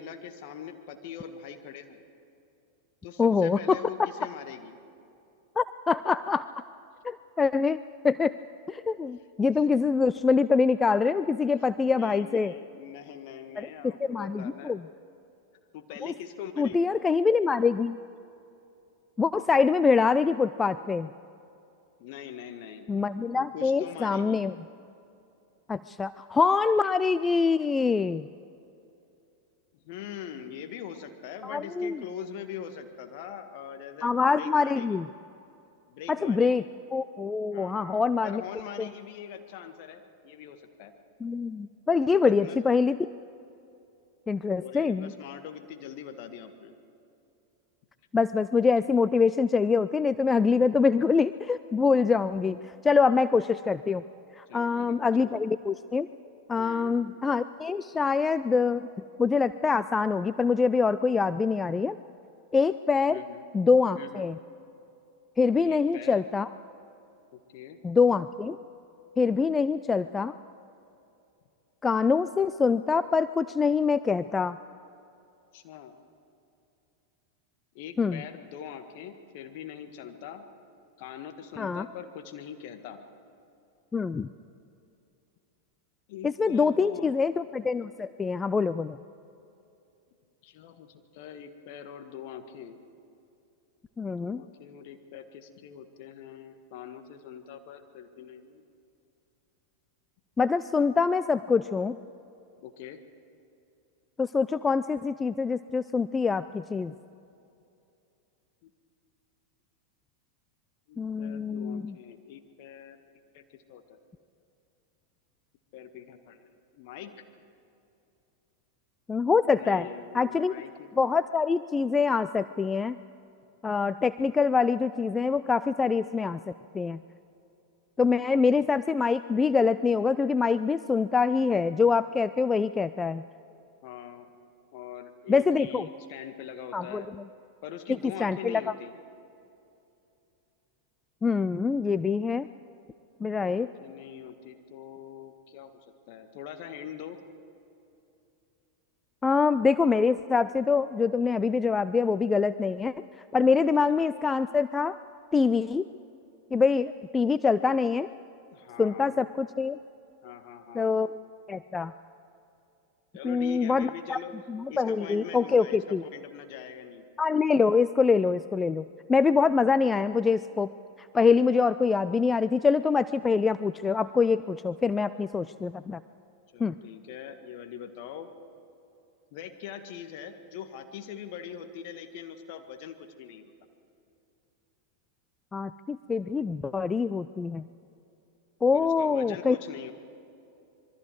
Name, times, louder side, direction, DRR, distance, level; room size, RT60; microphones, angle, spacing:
voice 1, 0.0-2.0 3.0-4.7 11.9-14.8 15.7-16.9 22.0-22.9 23.3-24.4 29.7-34.9 35.9-36.7 37.5-40.9 42.1-42.6 44.4-46.7 54.5-55.3 56.6-57.0 63.1-63.4 63.9-64.2 65.6-66.2 67.5-67.8 75.5-76.0 77.7-80.4 81.0-83.0 86.1-87.1 90.4-92.8 94.2-98.6 102.6-103.0 108.6-108.7 110.9-113.0 113.3-114.0 115.7-117.1 119.5-120.9 128.0-128.5 133.8-134.3 134.7-137.1 137.6-138.9 143.2-145.7 146.1-147.2 153.5-153.9 158.5-159.3 160.2-161.0 163.1-164.3 164.7-167.0 176.5-178.3 179.3-183.5 188.7-189.9, left 9 dB, 50° left, 7 dB, 1.7 m, -42 dB
voice 2, 3.2-4.1 5.6-6.5 7.0-7.8 8.0-8.3 8.7-12.5 13.6-14.8 16.0-16.1 16.6-18.0 19.2-21.1 22.9-24.5 25.7-28.3 31.4-32.0 34.0-35.1 36.1-36.6 36.9-38.4 38.8-38.9 41.2-43.1 44.3-45.1 48.1-54.0 54.4-56.1 56.5-58.9 59.2-62.0 62.5-63.2 63.5-64.4 65.4-66.5 67.8-68.6 69.2-70.3 71.8-74.6 78.0-78.2 81.6-81.9 83.9-84.3 86.2-89.0 94.0-94.4 100.4-102.0 104.2-106.9 111.0-112.0 119.1-119.9 120.1-120.5 121.0-123.0 123.6-126.4 126.7-127.0 128.0-133.2 135.3-135.9 136.7-137.0 138.2-138.7 141.2-142.5 143.2-143.7 149.2-152.9 153.3-154.9 155.3-155.9 156.5-158.1 158.8-159.8 160.7-161.2 161.5-161.9 163.2-164.2 164.5-166.0 167.2-170.7 171.0-176.0 176.6-176.7 185.5-187.7 188.6-189.6, left 5 dB, 15° left, 13 dB, 0.4 m, -25 dB
26.0 x 22.5 x 4.8 m, 2.7 s
figure-of-eight pair, 90°, 0 cm